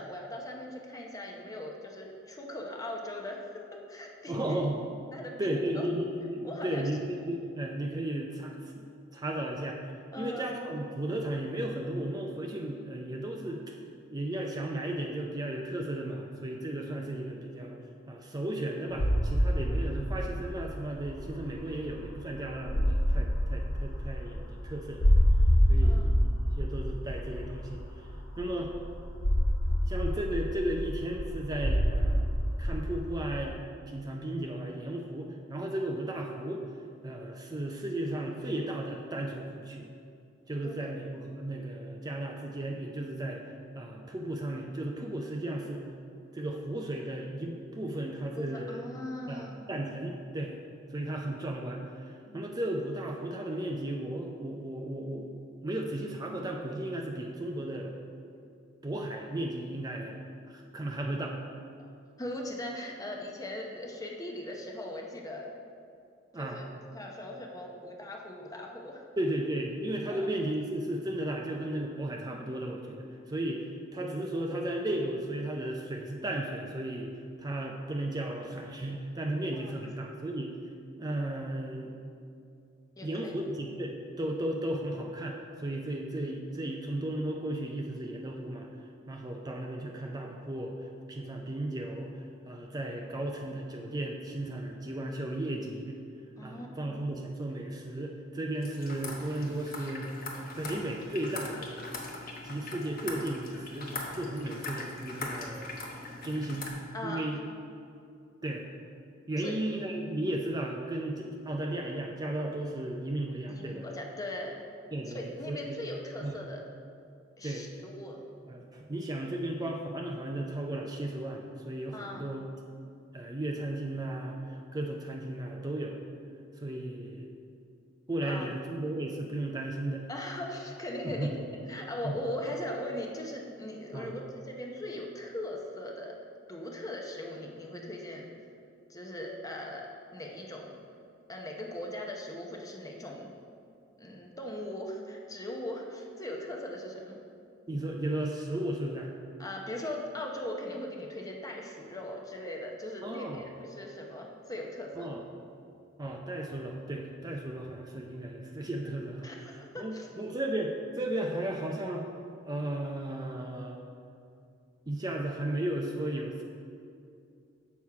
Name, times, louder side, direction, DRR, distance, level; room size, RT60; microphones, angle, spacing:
voice 1, 0.0-3.5 3.9-4.4 5.1-5.9 6.4-6.9 10.1-10.5 25.8-26.2 40.6-40.9 48.4-49.6 52.3-52.5 61.8-61.9 62.2-65.5 66.4-66.6 66.9-69.0 70.1-70.3 79.5-79.7 83.0-83.3 96.4-96.8 106.9-107.3 109.4-109.6 113.5-114.6 115.1-116.6 117.4-118.2 121.9-122.3 128.2-128.5 130.1-131.4 131.7-136.2 136.5-138.3 138.9-139.8 140.1-140.8 141.3-143.3 144.0-147.2 149.4-155.2 159.2-160.1, left 1 dB, 20° left, 1 dB, 0.8 m, -39 dB
voice 2, 4.3-4.8 5.4-8.8 9.1-9.8 10.2-13.8 14.1-17.8 18.1-25.1 25.7-26.1 26.6-27.8 28.4-28.7 29.9-32.2 32.6-33.6 33.9-36.6 37.0-39.9 40.5-43.4 43.7-45.8 46.3-48.8 49.3-50.5 50.9-55.3 55.6-58.0 58.8-61.4 66.3-66.6 69.2-77.1 77.4-80.5 81.0-81.9 83.0-88.7 89.1-92.1 92.5-96.0 96.4-100.1 100.6-101.7 102.4-105.8 106.2-106.7 107.0-107.4 108.4-108.6 109.3-113.8 114.9-115.2 115.5-115.8 116.2-116.4 117.4-117.7 118.4-122.5 123.1-126.0 126.6-127.3 128.1-130.1 131.0-131.4 132.0-132.2 133.9-134.1 147.7-149.1 153.0-153.4 155.0-155.2 156.0-159.3 159.8-162.0 162.4-163.8 164.9-166.4, right 1 dB, 20° right, 1 dB, 0.5 m, -35 dB
sound 1, 18.9-33.4, equal, 80° left, 1.0 m, -27 dB
sound 2, 98.6-106.7, left 3 dB, 50° left, 1.1 m, -41 dB
7.2 x 6.3 x 4.7 m, 2.5 s
head